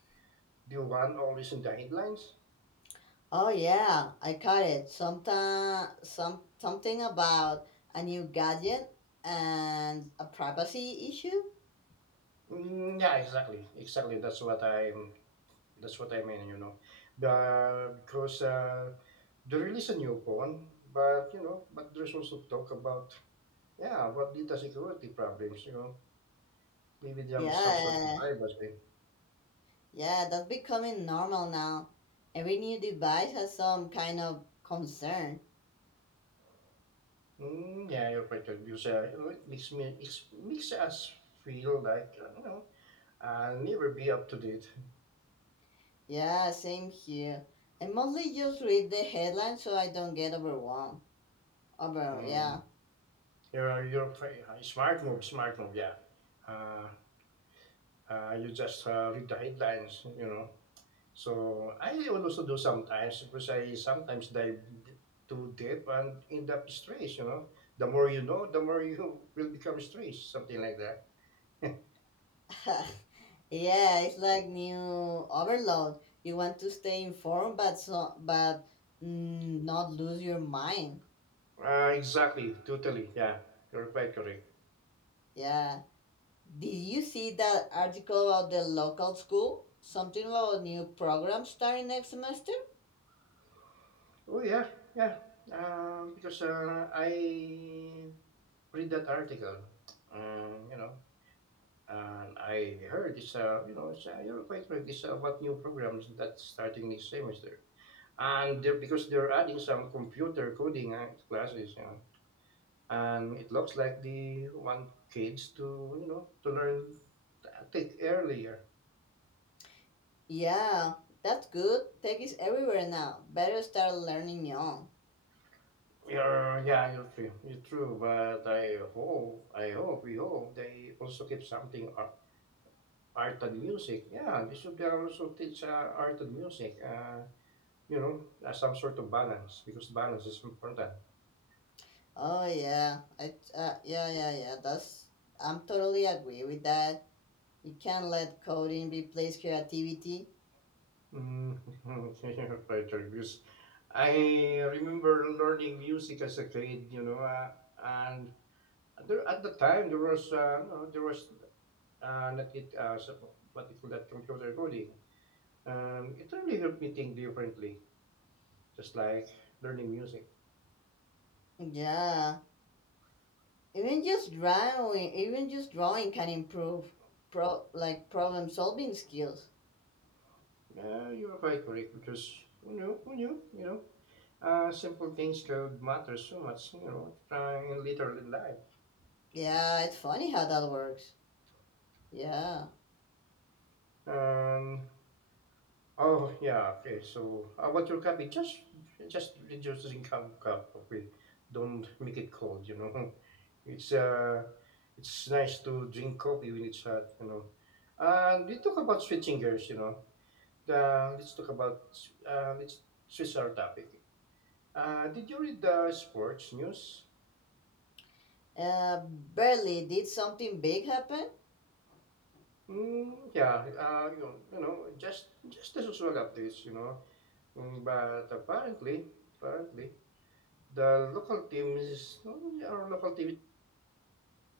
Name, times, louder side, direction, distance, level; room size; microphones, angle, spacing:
voice 1, 0.7-2.3 12.5-15.1 15.8-19.0 19.4-23.2 23.8-25.9 27.0-28.8 37.4-41.2 41.5-42.6 43.2-44.9 52.1-52.6 53.5-56.0 56.4-57.0 58.1-60.5 61.2-64.9 65.3-67.5 67.8-71.0 71.6-71.8 81.6-84.4 93.6-93.7 94.3-98.1 98.7-99.7 100.1-101.0 101.9-107.5 107.8-112.0 112.9-116.9 117.4-118.6 126.0-132.1 133.1-137.3 137.9-141.0 151.1-158.3 159.0-161.4 162.0-164.9 165.7-167.8 168.8-170.2 180.7-183.8 184.4-188.6 194.1-194.8 196.0-201.0 201.5-203.1 203.7-204.6 205.0-207.5 208.0-210.1 210.7-212.8 213.1-213.9 214.7-217.0 222.7-227.0 227.6-229.1 229.4-229.9 230.7-233.3, right 3 dB, 70° right, 0.5 m, -35 dB
voice 2, 3.3-7.6 7.9-8.8 9.2-11.5 27.4-28.2 29.9-31.8 32.3-34.4 34.7-35.4 46.1-47.4 47.8-51.0 51.8-52.6 72.5-75.9 76.2-78.6 79.0-81.0 85.4-85.8 86.5-89.6 89.8-92.6 120.3-121.0 121.2-124.9 142.2-145.0 145.4-147.0 147.6-150.3 171.6-172.4 173.7-176.8 177.3-179.5 189.3-191.1 192.1-192.7 218.6-221.3, left 3 dB, 25° left, 0.5 m, -32 dB
2.7 x 2.3 x 2.2 m
head